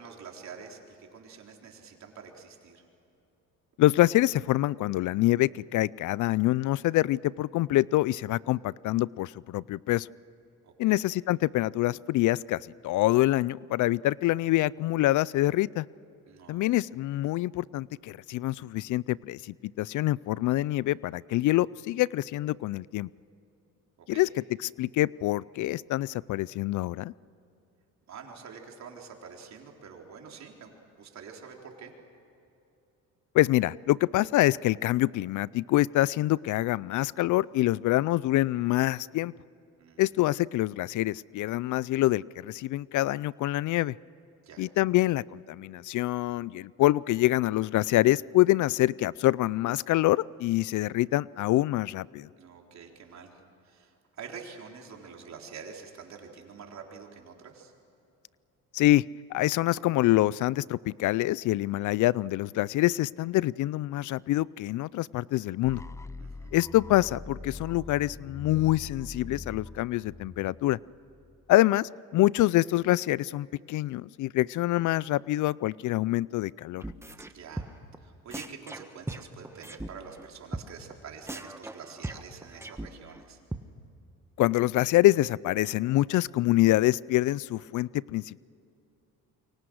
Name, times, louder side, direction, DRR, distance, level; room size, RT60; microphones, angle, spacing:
voice 1, 0.0-2.8 10.6-11.0 16.3-16.8 24.0-24.2 28.1-31.9 39.8-40.1 44.4-44.6 52.4-57.7 66.2-66.5 77.3-77.6 78.0-83.4, right 6 dB, 55° right, 1 dB, 4.1 m, -46 dB
voice 2, 3.8-10.1 10.8-15.9 16.5-23.1 24.1-24.3 24.8-27.1 33.3-39.3 40.0-43.9 44.6-52.3 58.7-59.0 59.3-65.8 66.5-70.8 71.5-76.8 84.4-88.5, left 16 dB, 65° left, 22 dB, 0.5 m, -26 dB
sound 1, 65.6-71.6, left 3 dB, 10° left, 0.5 m, -43 dB
sound 2, 76.8-77.3 77.6-78.0 78.3-79.9 80.2-80.3 80.5-80.7 80.9-81.0 81.3-83.2 83.5-83.6, right 2 dB, 10° right, 1.2 m, -38 dB
28.0 x 24.0 x 6.4 m, 2.8 s
cardioid pair, 100°, 33 cm